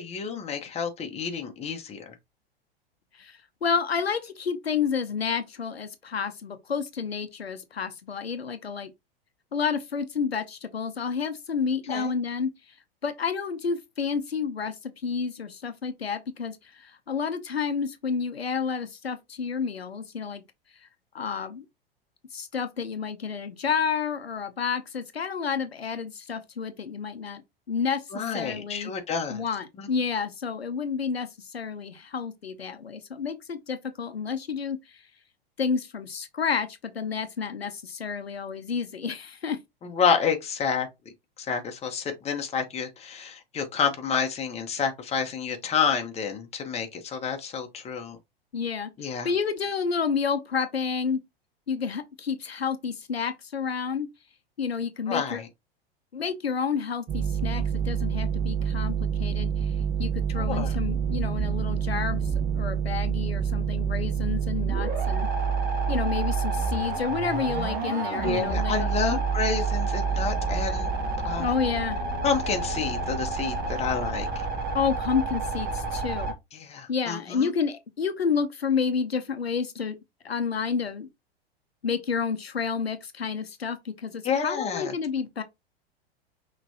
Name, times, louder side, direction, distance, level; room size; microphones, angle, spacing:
voice 1, 0.0-2.1 11.9-12.1 28.1-29.4 29.8-29.9 39.8-40.9 41.4-48.2 49.0-49.3 55.1-55.5 60.3-60.8 68.2-70.9 71.2-71.5 72.2-74.3 76.5-77.5 84.2-84.9, left 6 dB, 20° left, 1.1 m, -29 dB
voice 2, 3.2-8.9 9.5-12.5 13.0-20.4 21.1-21.6 22.3-27.4 27.7-28.0 28.3-28.9 29.3-35.0 35.6-39.6 48.5-51.2 51.7-54.1 54.6-55.4 56.1-59.7 60.0-65.3 65.9-69.2 71.4-72.0 74.7-76.3 76.9-80.0 80.2-81.1 81.8-85.4, left 6 dB, 85° left, 0.7 m, -30 dB
sound 1, 57.1-76.3, right 5 dB, 30° right, 1.3 m, -28 dB
5.9 x 3.2 x 2.7 m
figure-of-eight pair, 90°, 30 cm